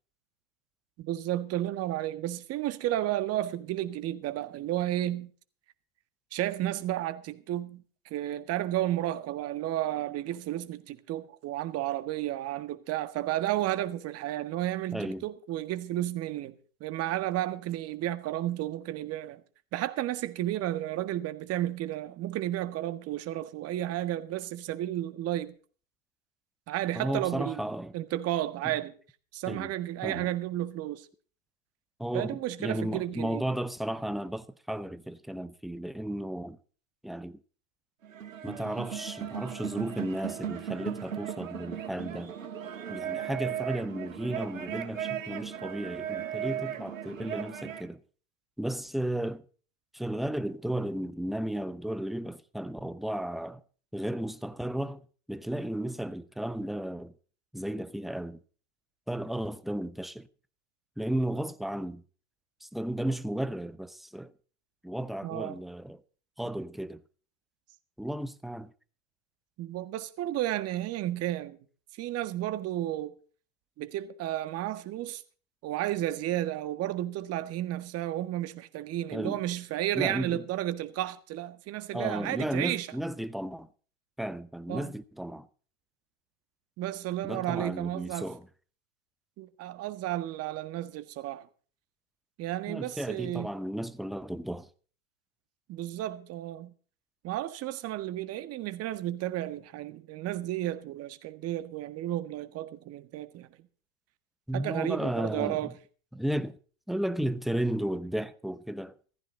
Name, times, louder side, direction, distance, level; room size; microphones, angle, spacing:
voice 1, 1.0-5.3 6.3-7.8 8.1-16.5 16.8-19.4 19.7-25.5 26.7-27.6 27.9-28.9 29.3-31.1 32.1-33.4 65.2-65.6 69.6-71.6 72.0-73.1 73.8-75.2 75.6-82.9 84.7-84.9 86.8-88.3 89.4-91.5 92.4-93.5 95.7-96.7 97.2-103.5 104.5-105.7, right 13 dB, 40° right, 1.6 m, -32 dB
voice 2, 14.9-15.3 26.9-28.0 28.6-28.7 29.5-29.7 30.0-30.3 32.0-36.6 37.0-37.4 38.4-42.3 42.9-48.0 48.6-49.4 49.9-53.6 53.9-57.1 57.5-58.4 59.1-60.3 61.0-62.0 62.6-64.3 64.8-66.0 66.4-67.0 68.0-68.7 79.1-79.4 79.9-80.4 81.9-83.7 84.2-85.5 87.2-88.5 92.7-94.7 104.5-105.7 106.1-106.6 106.9-108.9, right 1 dB, ahead, 0.7 m, -34 dB
sound 1, 38.0-47.9, right 9 dB, 90° right, 2.7 m, -37 dB
15.5 x 15.0 x 3.9 m
hypercardioid pair, 105°, 39 cm